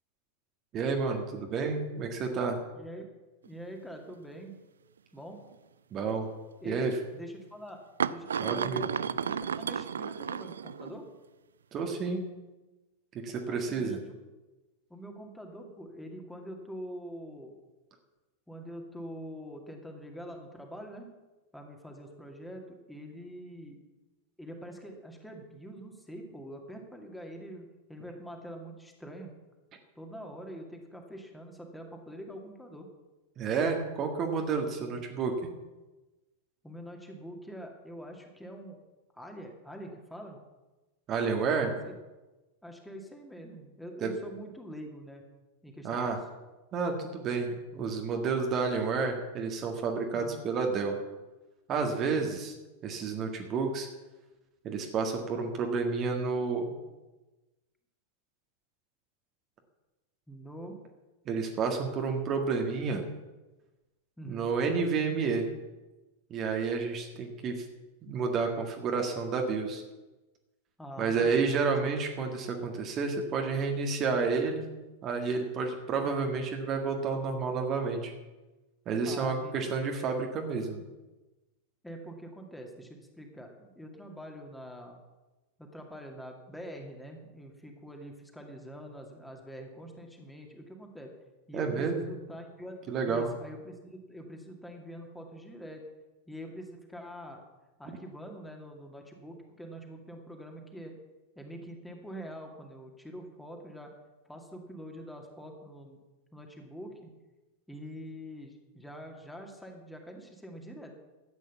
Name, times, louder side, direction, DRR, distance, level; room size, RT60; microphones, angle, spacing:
voice 1, 0.7-2.6 5.9-6.3 6.6-6.9 8.4-8.9 11.7-12.2 13.1-14.0 33.4-35.5 41.1-41.7 44.0-44.1 45.8-46.2 46.7-51.0 51.7-52.5 52.8-53.9 54.6-56.8 61.3-63.0 64.2-65.5 66.3-67.7 68.0-69.8 71.0-74.7 75.0-78.1 78.9-80.8 91.5-92.0 92.9-93.3, right 4 dB, 30° right, 3 dB, 1.8 m, -30 dB
voice 2, 2.8-3.1 3.4-4.5 5.1-5.4 6.6-7.8 8.0-8.9 9.2-11.1 13.5-14.2 14.9-17.5 18.5-21.1 21.5-23.8 24.4-29.3 29.9-32.9 36.6-38.8 39.1-40.4 41.7-41.9 42.6-45.2 45.6-46.2 50.1-50.4 52.1-52.3 60.3-60.7 64.2-64.5 70.8-71.8 79.0-79.7 81.8-85.0 85.6-91.1 91.5-92.8 93.1-95.8 96.3-97.4 97.8-100.9 101.4-103.9 104.3-106.0 106.3-107.1 107.7-110.9, equal, 5° left, 2 dB, 2.3 m, -45 dB
sound 1, 3.4-3.5 4.1-4.3 5.5-5.6 6.9-7.0 8.0-11.1, right 7 dB, 70° right, 0.4 m, -33 dB
13.0 x 9.1 x 7.0 m, 1.1 s
figure-of-eight pair, 90°, 0 cm